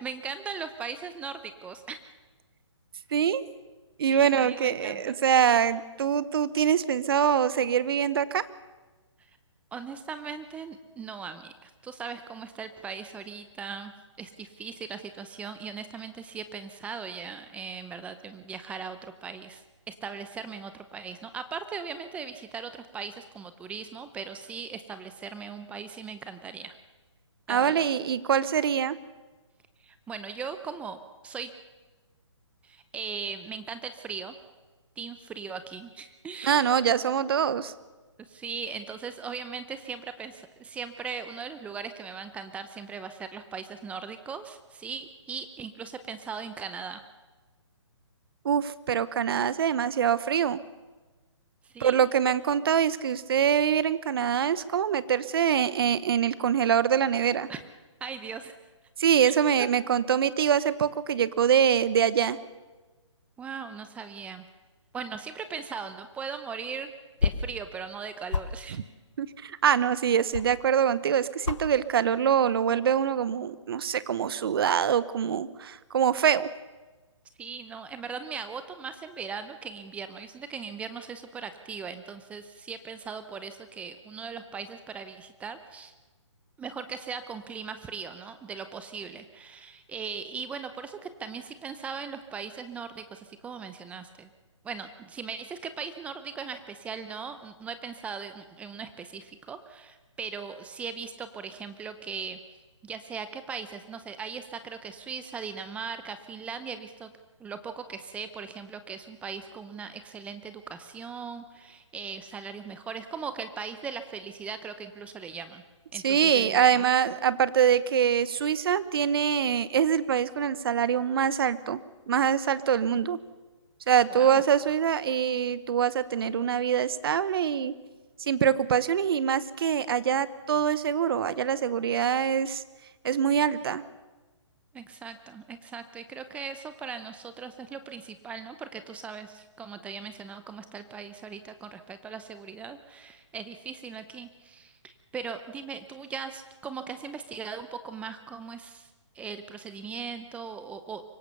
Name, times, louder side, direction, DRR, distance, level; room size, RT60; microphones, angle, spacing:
voice 1, 0.0-2.0 4.1-5.1 9.7-13.9 14.2-26.8 27.5-27.9 29.8-31.0 31.2-31.5 32.6-34.3 35.0-36.7 38.2-47.0 51.6-52.1 57.5-57.6 58.0-58.6 59.2-59.3 59.6-59.7 63.4-64.5 64.9-66.9 67.2-68.8 77.4-85.9 86.6-94.3 94.6-102.4 102.8-107.1 107.4-115.6 115.9-116.9 124.0-124.4 134.7-148.9 149.1-151.0, right 6 dB, 10° right, 10 dB, 0.7 m, -39 dB
voice 2, 3.1-3.4 4.0-8.5 27.5-29.0 36.4-37.7 48.4-50.6 51.8-57.5 59.0-62.4 69.2-76.5 116.0-121.8 122.1-123.2 123.9-127.7 128.2-132.6 133.0-133.8, right 8 dB, 50° right, 17 dB, 1.0 m, -24 dB
sound 1, 66.2-71.0 71.3-71.7 72.0-72.6 72.9-73.3, left 5 dB, 80° left, 1.5 m, -31 dB
24.5 x 16.5 x 6.9 m, 1.2 s
hypercardioid pair, 145°, 16 cm